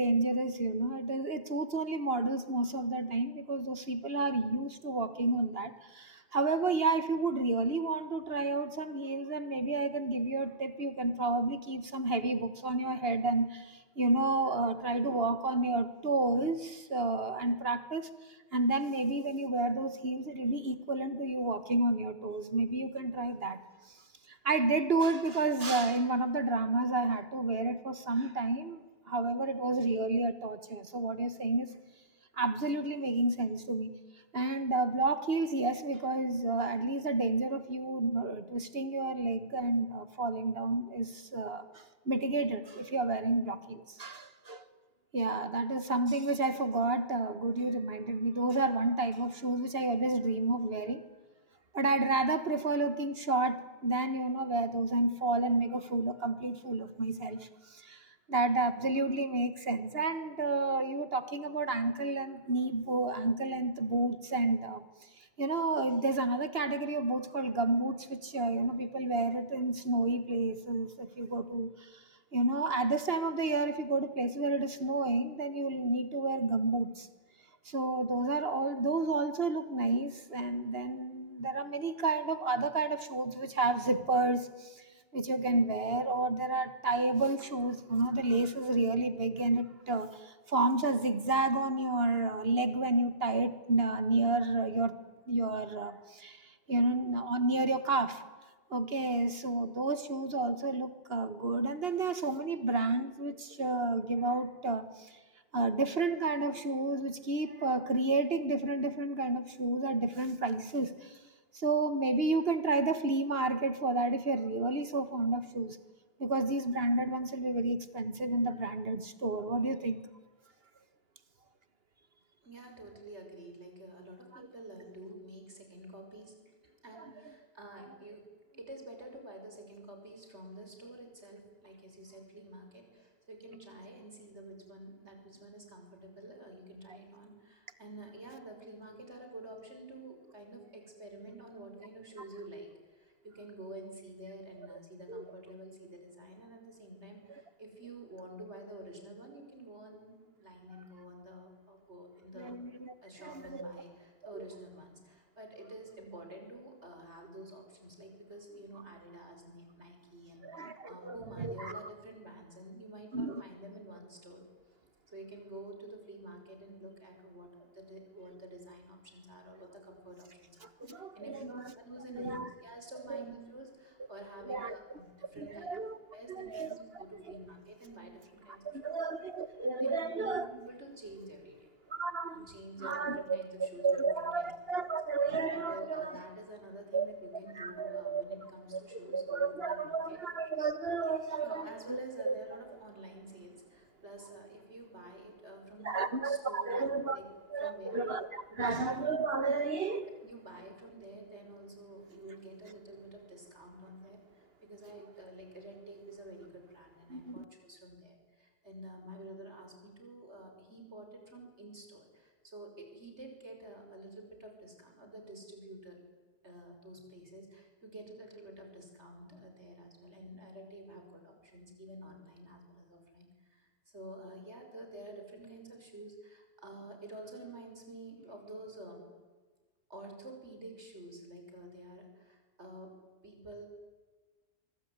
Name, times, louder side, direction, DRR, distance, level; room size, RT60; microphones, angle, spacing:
voice 1, 0.0-18.1 18.5-23.6 24.3-31.7 32.4-33.9 34.3-44.6 45.1-51.0 51.7-64.8 65.4-71.9 72.3-77.1 77.7-84.9 85.1-95.0 95.3-98.2 98.7-105.1 105.5-111.2 111.5-115.8 116.2-120.1 144.7-144.8 145.1-145.2 152.4-152.9 153.2-153.7 154.3-154.4 160.4-161.7 163.1-163.4 170.8-171.6 172.2-172.5 173.1-173.2 174.4-174.8 175.4-176.0 176.3-176.7 178.7-180.5 181.9-182.5 182.8-186.2 186.9-187.1 187.6-188.2 188.9-192.3 195.8-197.2 197.5-200.1 207.1-207.4, right 2 dB, 60° right, 12 dB, 1.8 m, -31 dB
voice 2, 122.4-152.6 153.0-164.4 165.1-171.4 171.7-175.7 176.1-178.9 179.8-181.7 182.3-184.9 185.6-190.2 191.4-197.3 197.6-197.9 198.5-198.8 200.2-216.0 216.4-229.0 229.9-233.7, right 1 dB, 85° right, 4 dB, 6.3 m, -49 dB
24.0 x 23.5 x 9.6 m, 1.3 s
omnidirectional pair, 1.1 m